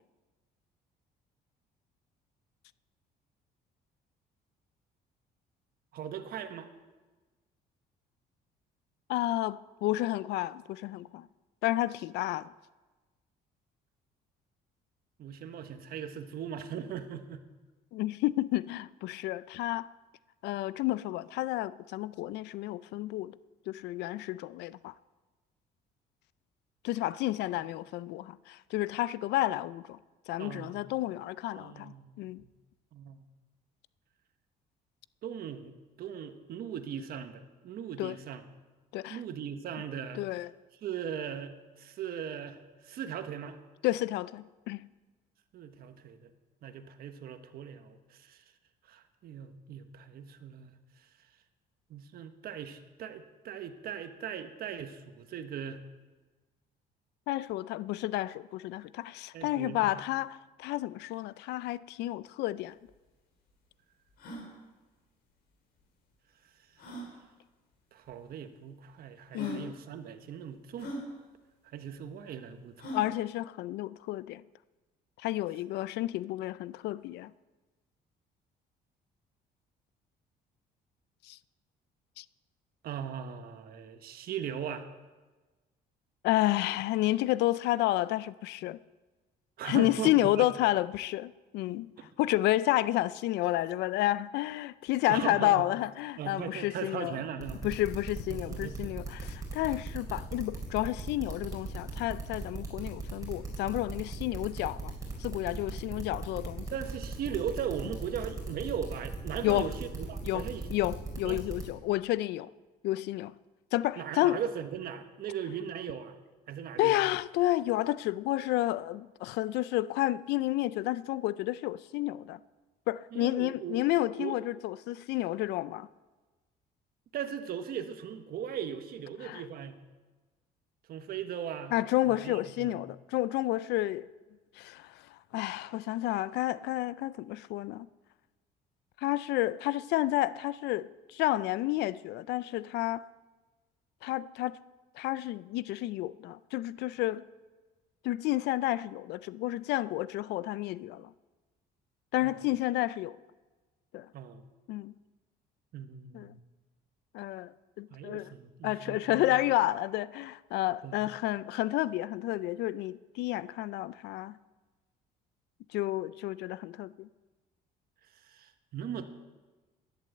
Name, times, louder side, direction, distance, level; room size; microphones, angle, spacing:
voice 1, 5.9-6.7 15.2-17.5 30.4-30.9 31.5-32.5 32.9-33.2 35.2-38.4 39.1-40.2 40.8-43.6 45.5-46.3 46.6-48.4 48.8-51.1 51.9-55.8 59.3-60.0 66.7-66.8 67.9-70.9 71.6-72.9 82.8-84.9 89.6-90.5 92.0-92.1 95.1-95.7 96.2-97.6 98.3-98.9 106.7-110.7 111.2-111.4 114.0-116.2 116.5-117.0 123.1-123.8 124.2-124.4 127.1-129.8 130.9-131.7 132.0-132.8 152.2-152.4 154.1-154.4 155.7-156.4 157.9-159.4 160.8-160.9 168.1-169.0, right 8 dB, 65° right, 1.3 m, -39 dB
voice 2, 9.1-11.3 11.6-12.5 17.9-19.9 20.4-23.4 23.7-24.9 26.8-30.0 30.3-32.4 38.0-38.2 38.9-39.2 40.1-40.5 43.8-44.9 57.3-62.7 69.3-69.7 72.9-74.4 75.2-77.3 81.2-81.4 82.2-82.3 86.2-88.8 89.6-91.9 92.2-97.2 97.6-104.9 105.2-106.6 109.4-109.7 110.2-110.4 110.7-112.5 112.8-113.3 113.7-114.4 116.8-122.4 122.9-125.9 129.2-129.4 131.7-134.1 134.6-137.9 139.0-143.1 144.0-144.6 145.0-147.2 148.0-151.1 152.1-153.2 153.9-154.1 154.7-154.9 156.1-156.3 157.1-158.3 158.6-164.4 165.7-167.1, left 16 dB, 80° left, 0.4 m, -31 dB
sound 1, 62.6-62.7 62.9-63.0 63.5-63.6 64.1-64.5 65.8-65.9 66.8-67.1 68.1-68.2 68.9-69.0 69.3-69.6 70.8-71.0 72.8-73.1, right 1 dB, 65° left, 3.7 m, -40 dB
sound 2, 97.4-111.6, right 4 dB, 20° right, 4.5 m, -38 dB
12.0 x 10.5 x 7.8 m
cardioid pair, 110°, 17 cm